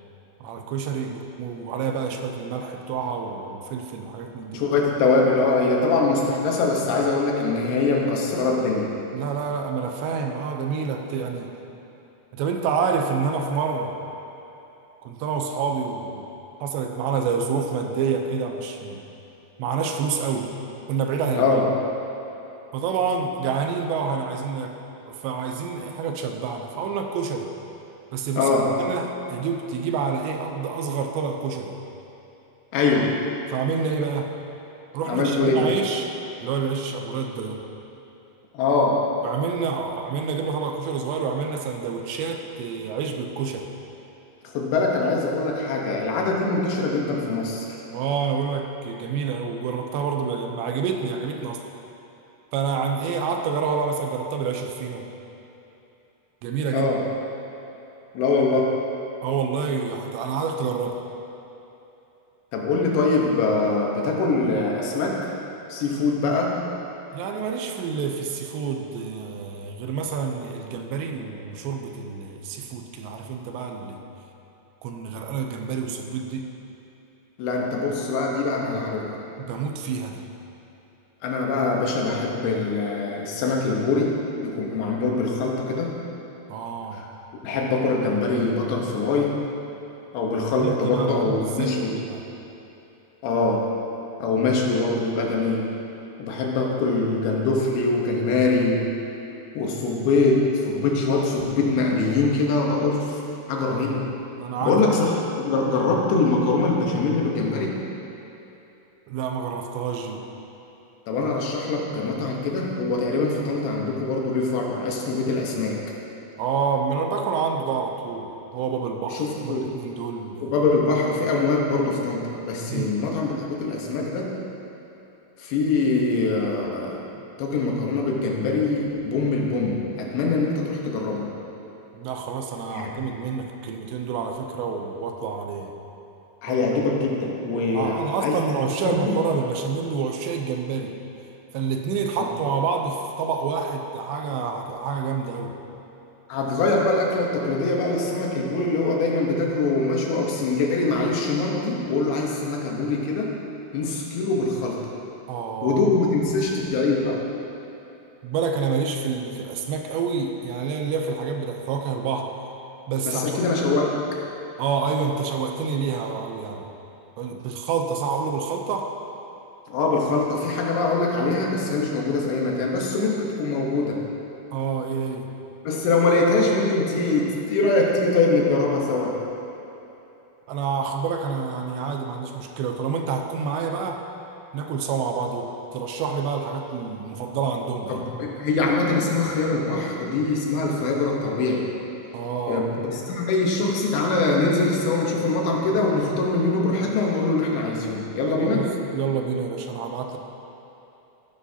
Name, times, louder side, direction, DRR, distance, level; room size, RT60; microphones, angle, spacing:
voice 1, 0.4-4.7 9.1-11.6 12.3-14.0 15.0-16.3 16.6-19.0 19.6-20.5 20.9-21.6 22.7-24.7 25.1-27.5 28.1-31.8 33.5-34.4 34.9-36.1 36.4-37.6 39.2-43.7 47.9-51.6 52.5-55.1 56.4-56.9 59.2-61.0 67.1-74.0 74.8-76.5 79.4-80.3 86.5-87.1 90.6-92.2 104.4-105.1 109.1-110.2 116.4-120.5 122.7-123.0 127.1-127.3 131.9-135.7 136.5-136.6 137.7-141.0 141.5-145.6 155.3-156.1 158.2-162.3 162.9-163.5 164.6-166.7 167.2-168.9 174.5-175.3 180.5-184.0 184.5-188.0 192.1-192.7 198.4-200.2, right 6 dB, 85° right, 3 dB, 2.9 m, -28 dB
voice 2, 4.5-9.0 21.4-21.7 28.4-28.8 32.7-33.1 35.1-35.7 38.6-39.0 44.6-47.7 56.7-57.0 58.2-58.8 62.5-65.3 65.7-66.6 77.4-79.2 81.2-86.0 86.9-87.0 87.4-89.4 90.1-92.0 93.2-93.7 94.2-95.7 96.2-98.9 99.6-103.2 103.5-104.1 104.6-107.8 111.1-115.8 119.1-119.6 120.4-124.4 125.4-127.0 127.4-131.3 132.7-132.9 136.4-138.4 138.8-139.2 142.2-142.3 146.3-153.3 153.7-154.8 155.6-157.2 163.0-164.1 169.7-174.0 175.7-179.2 187.9-191.7 192.5-198.7, left 3 dB, 85° left, -1 dB, 3.4 m, -23 dB
14.0 x 9.8 x 2.8 m, 2.9 s
omnidirectional pair, 4.9 m